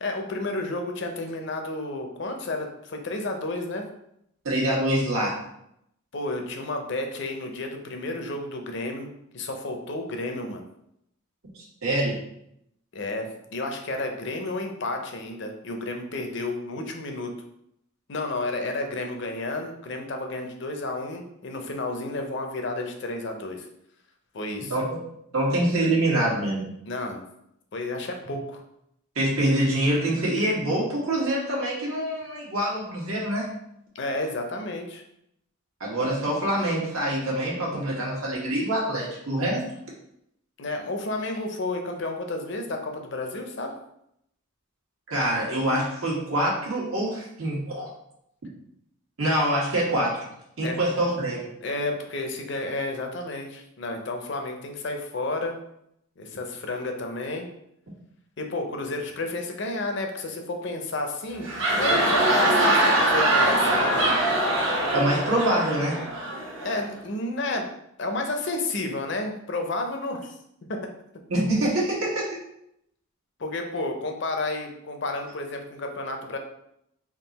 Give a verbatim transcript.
É, o primeiro jogo tinha terminado. Quantos? Era, foi três a dois, né? Três a dois lá. Pô, eu tinha uma bet aí no dia do primeiro jogo do Grêmio e só faltou o Grêmio, mano. Sério? É, eu acho que era Grêmio ou empate ainda. E o Grêmio perdeu no último minuto. Não, não, era, era Grêmio ganhando. O Grêmio tava ganhando de dois a um e no finalzinho levou uma virada de três a dois. Foi isso. Então, então tem que ser eliminado mesmo. Não, foi, acho que é pouco. Fez perder dinheiro, tem que ser. E é bom pro Cruzeiro também, que não iguala o Cruzeiro, né? É, exatamente. Agora só o Flamengo tá aí também pra completar nossa alegria e o Atlético. O resto. É, o Flamengo foi campeão quantas vezes da Copa do Brasil, sabe? Cara, eu acho que foi quatro ou cinco. Não, acho que é quatro. Cinco é só o Grêmio. É, porque se ganha. É, exatamente. Não, então o Flamengo tem que sair fora. Essas frangas também. E, pô, o Cruzeiro de preferência ganhar, né? Porque se você for pensar assim. É o mais provável, né? É, né? É o mais acessível, né? Provável não. Porque, pô, comparar aí, comparando, por exemplo, com o Campeonato Brasileiro.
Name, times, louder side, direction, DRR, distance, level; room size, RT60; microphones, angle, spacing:
voice 1, 0.0-3.8 6.1-10.6 12.9-17.3 18.1-23.7 24.3-24.8 26.8-27.2 27.7-28.6 33.9-35.0 40.6-43.7 50.6-50.7 51.6-55.6 56.2-57.5 58.4-64.1 66.6-67.7 68.0-70.3 70.7-70.8 73.4-76.4, left 2 dB, 55° left, 4 dB, 0.6 m, -31 dB
voice 2, 4.4-5.3 11.8-12.2 24.7-25.0 25.3-26.6 29.1-33.5 35.8-39.6 45.1-47.9 49.2-50.3 50.6-51.5 64.9-66.0 71.3-72.4, right 1 dB, 85° right, -3 dB, 1.3 m, -25 dB
sound 1, 61.3-66.9, right 1 dB, 60° right, 0.9 m, -22 dB
3.7 x 2.5 x 4.0 m, 0.77 s
head